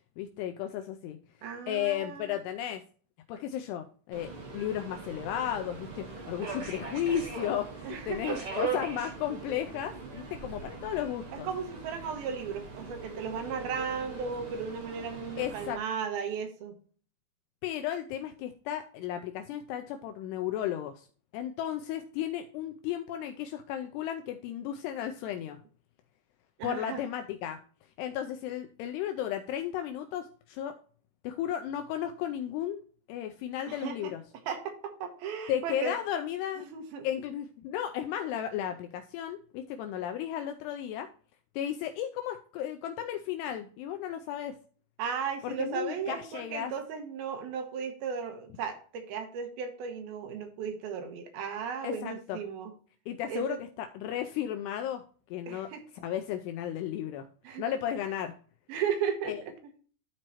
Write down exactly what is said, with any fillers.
¿viste? Y cosas así. Ah. Eh, pero tenés, después qué sé yo, eh, libros más elevados, ¿viste? Orgullo y Prejuicio, tenés cosas más complejas, ¿viste? Como para todos los gustos. Es como si fueran audiolibros, o sea, que te los van narrando, pero de una manera muy calmada y eso. Pero el tema es que está, la aplicación está hecha por neurólogos. Entonces tiene un tiempo en el que ellos calculan que te inducen al sueño. Por Ajá. la temática. Entonces, si el, el libro te dura treinta minutos, yo te juro, no conozco ningún eh, final de los libros. Te Porque... quedas dormida. En... No, es más, la, la aplicación, ¿viste? Cuando la abrís al otro día, te dice, ¿y cómo es? Contame el final. Y vos no lo sabés. Ay, si lo sabes, porque entonces no, no pudiste dormir, o sea, te quedaste despierto y no, y no pudiste dormir. Ah, exacto. Buenísimo. Y te aseguro es... que está refirmado que no sabes el final del libro. No le puedes ganar. Eh,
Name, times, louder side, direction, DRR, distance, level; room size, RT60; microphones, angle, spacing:
voice 1, 0.2-1.2 1.7-2.8 3.3-11.5 15.4-15.8 17.6-21.1 21.3-25.6 26.6-27.6 28.0-30.7 31.2-32.8 33.1-34.2 35.5-36.7 37.0-41.1 41.6-44.6 45.4-46.7 51.8-52.4 53.1-55.0 55.3-55.7 55.9-57.3 57.6-58.4 59.3-59.4, left 10 dB, 80° left, 6 dB, 2.6 m, -34 dB
voice 2, 1.4-2.4 7.8-8.4 11.3-16.8 26.6-27.0 33.7-34.1 34.5-35.9 36.7-37.1 45.0-52.7 53.3-53.6 55.5-55.8 57.4-57.6 58.7-59.3, right 6 dB, 70° right, 5 dB, 2.6 m, -35 dB
Subway metro underground, 4.1-15.7, right 4 dB, 40° right, 2.2 m, -40 dB
12.5 x 4.6 x 2.9 m, 0.43 s
omnidirectional pair, 5.0 m